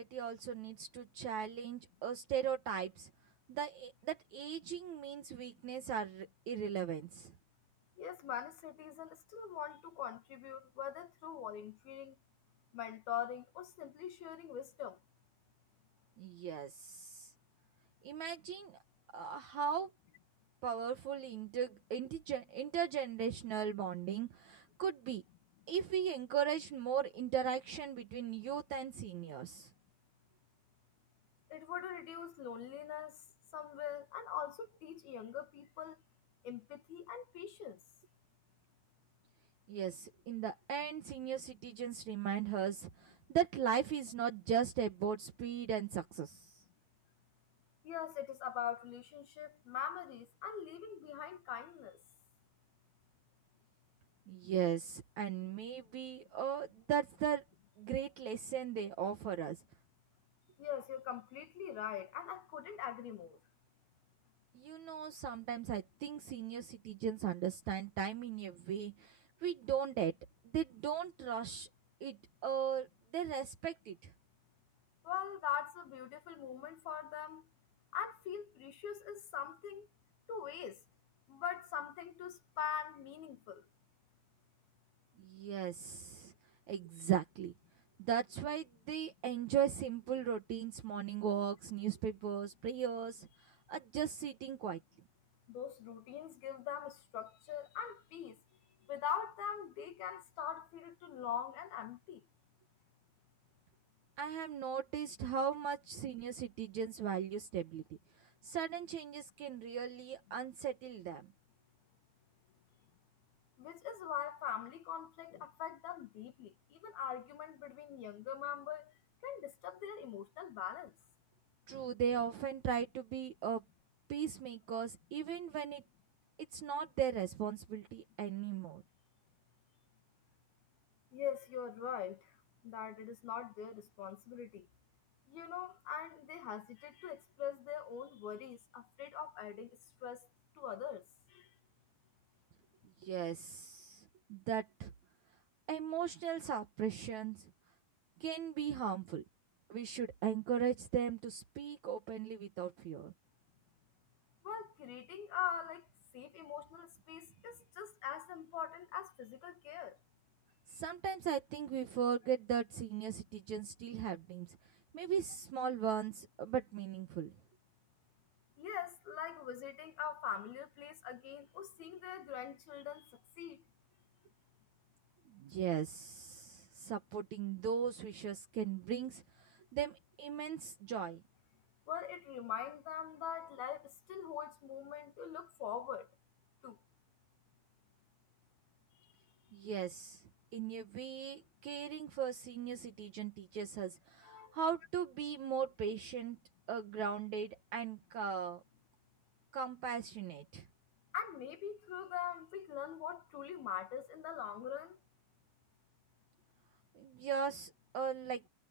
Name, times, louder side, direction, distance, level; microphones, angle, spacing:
voice 1, 0.0-3.1 3.5-7.3 16.2-17.3 18.0-18.8 19.1-19.9 20.6-25.2 25.7-29.7 39.7-46.5 54.3-57.4 57.8-59.6 64.5-70.1 70.5-71.7 72.0-72.2 72.4-72.9 73.1-74.1 85.2-86.3 86.7-87.5 88.0-93.3 93.7-94.8 104.2-107.8 108.4-111.3 121.7-123.6 124.1-125.8 126.5-128.8 143.0-144.0 144.3-144.9 145.7-147.5 148.2-149.2 149.7-153.1 160.7-164.5 164.9-167.3 175.3-179.2 179.7-181.2 189.5-190.2 190.5-196.4 196.7-198.6 199.5-200.6 207.0-208.4, right 8 dB, 65° right, 2.0 m, -38 dB
voice 2, 8.0-12.2 12.7-15.0 31.5-33.2 33.5-36.0 36.4-37.8 47.8-52.0 60.6-63.4 75.0-77.5 77.9-79.9 80.3-80.8 81.3-83.7 95.5-98.4 98.9-102.3 113.6-121.0 131.1-132.4 132.6-134.7 135.3-140.3 140.6-141.5 154.4-155.9 156.1-160.0 168.6-173.6 181.9-186.1 186.6-186.8 194.2-194.6 201.1-205.0, left 9 dB, 75° left, 3.7 m, -43 dB
omnidirectional pair, 4.5 m